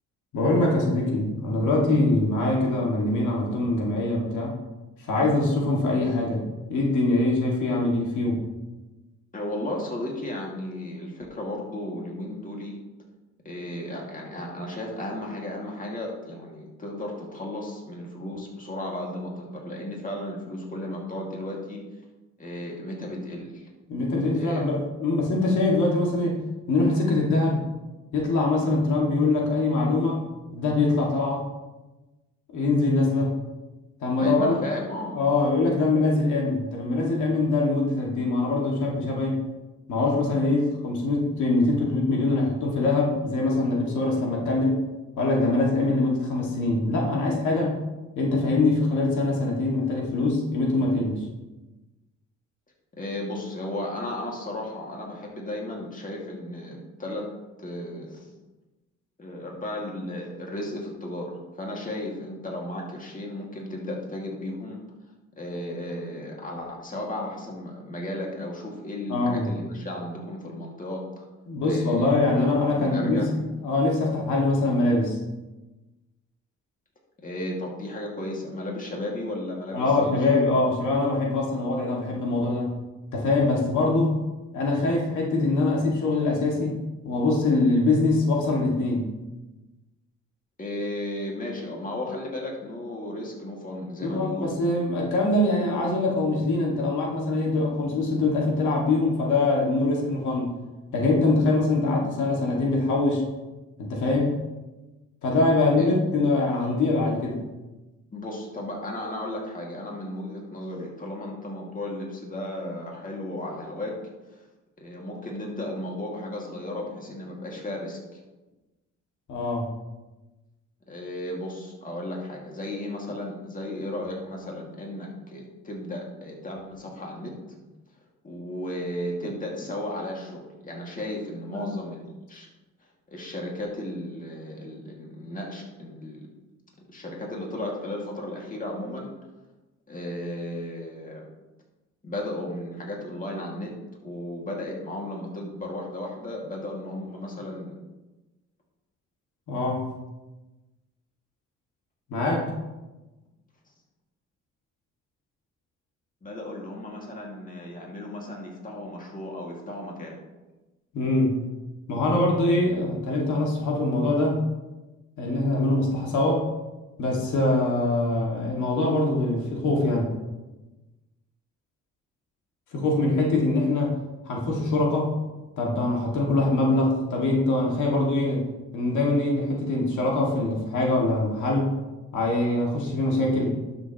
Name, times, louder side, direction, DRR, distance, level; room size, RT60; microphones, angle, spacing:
voice 1, 0.3-4.5 5.0-6.4 6.7-8.4 23.9-26.4 26.7-27.6 28.1-30.2 30.5-31.4 32.5-33.3 34.0-34.6 35.1-39.4 39.9-44.8 45.2-47.8 48.2-51.3 69.1-69.5 71.5-75.2 79.7-82.7 83.1-84.2 84.5-86.8 87.0-89.1 94.0-100.5 100.9-103.2 103.8-104.3 105.2-107.4 119.3-119.7 131.5-131.7 149.5-149.8 152.1-152.5 160.9-161.3 161.9-164.4 165.2-166.5 167.0-170.1 172.7-173.9 174.2-175.1 175.6-178.4 178.7-181.7 182.1-183.5, left 2 dB, 75° left, -2 dB, 2.1 m, -23 dB
voice 2, 9.3-12.8 13.4-21.8 22.4-23.7 24.4-24.6 34.2-35.2 53.0-57.3 57.6-58.3 59.2-64.8 65.4-71.3 71.6-72.4 72.8-73.3 77.2-80.2 90.6-94.5 105.8-105.9 108.1-114.0 114.3-114.4 114.8-118.0 120.9-127.3 128.2-132.5 133.1-136.3 136.9-139.1 139.9-141.2 142.0-143.7 144.0-147.8 156.2-160.2, left 1 dB, 25° left, -1 dB, 2.2 m, -34 dB
11.5 x 6.7 x 3.0 m, 1.1 s
cardioid pair, 90°, 30 cm